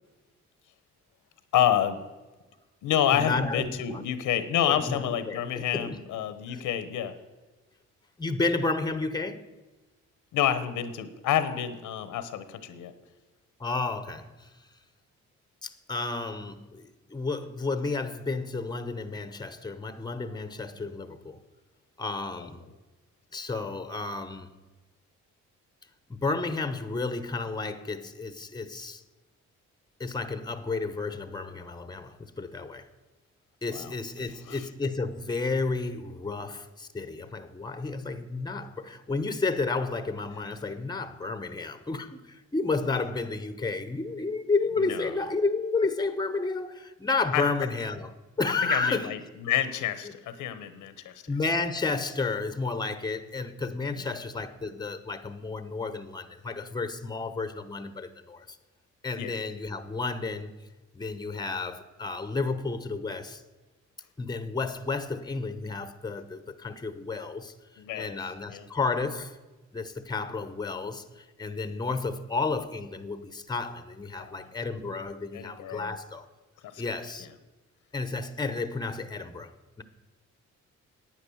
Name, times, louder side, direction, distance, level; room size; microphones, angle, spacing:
voice 1, 1.5-2.0 2.8-7.1 10.3-12.9 33.7-33.9 34.5-34.6 44.9-45.0 47.3-47.4 48.7-51.2 59.2-59.4 67.8-68.2 68.5-68.7 74.2-74.3 75.3-75.9 76.6-76.7, left 10 dB, 85° left, 1.1 m, -28 dB
voice 2, 3.1-4.0 4.7-6.0 6.5-6.7 8.2-9.5 13.6-14.5 15.6-21.4 22.0-22.6 23.3-24.5 26.1-29.0 30.0-32.9 33.6-48.1 48.4-49.1 50.0-50.1 51.3-58.6 59.0-60.5 60.9-63.4 64.2-69.4 69.7-76.3 76.8-77.3 77.9-79.8, left 3 dB, 15° left, 0.9 m, -32 dB
10.5 x 8.9 x 7.1 m
cardioid pair, 90°, 30 cm